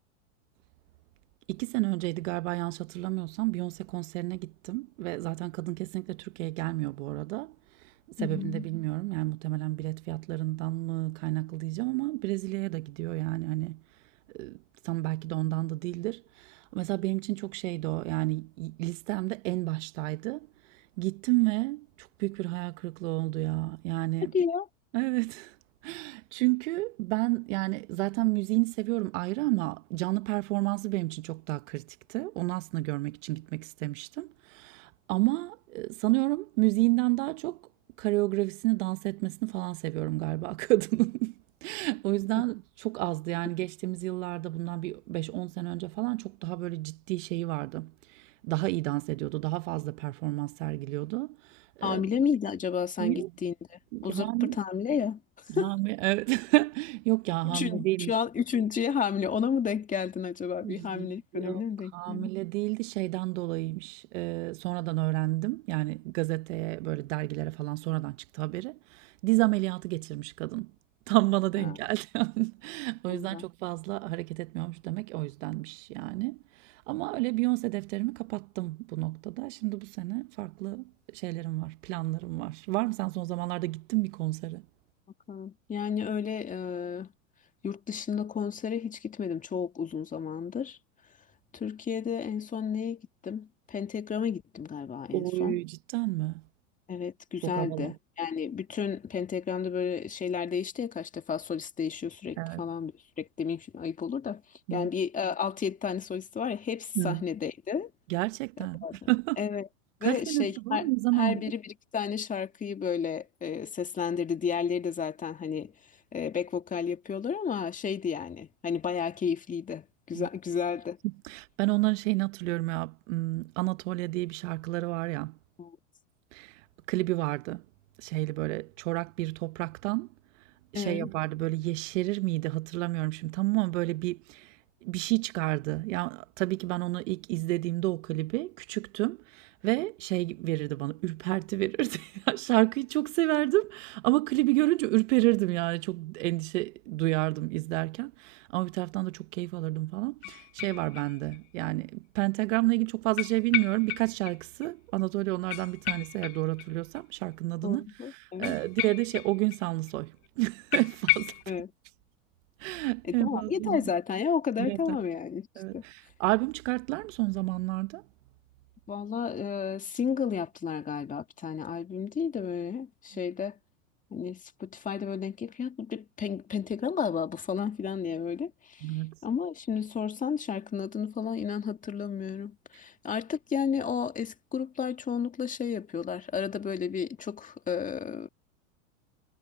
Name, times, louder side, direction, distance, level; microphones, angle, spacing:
voice 1, 1.5-7.6 8.2-13.8 14.3-14.6 14.8-24.3 24.9-25.6 25.8-37.7 38.0-41.3 41.6-52.1 53.0-53.3 53.9-54.6 55.5-58.1 60.6-61.1 61.3-61.6 61.9-70.7 71.1-84.6 95.1-96.4 97.4-97.9 102.4-102.6 104.7-104.9 106.9-107.2 108.1-109.4 110.0-111.4 120.1-120.3 121.0-125.4 126.3-126.6 126.9-127.6 128.0-130.1 130.7-161.4 162.6-163.8 164.7-165.0 165.6-168.0 178.8-179.2, right 22 dB, 65° right, 1.2 m, -30 dB
voice 2, 8.2-8.7 24.3-24.7 42.4-42.5 51.8-53.5 54.0-55.2 55.6-55.7 57.4-62.3 71.6-71.8 73.1-73.5 85.3-87.1 87.6-90.8 91.5-95.6 96.9-102.9 103.2-104.4 104.7-107.9 108.8-109.1 109.4-109.7 110.0-110.9 111.1-115.7 116.1-121.0 125.6-125.7 130.7-131.1 157.6-158.6 161.5-161.7 163.1-165.5 165.7-165.8 168.9-173.6 174.1-179.0 179.2-188.3, left 7 dB, 20° left, 1.9 m, -32 dB
sound 1, 150.2-151.4 151.7-151.8 153.2-154.4 154.6-154.7 155.0-155.1 155.5-157.0 158.4-159.6 159.9-160.0 160.2-160.3 160.7-161.4, left 27 dB, 50° left, 0.8 m, -33 dB
hypercardioid pair, 120°, 40 cm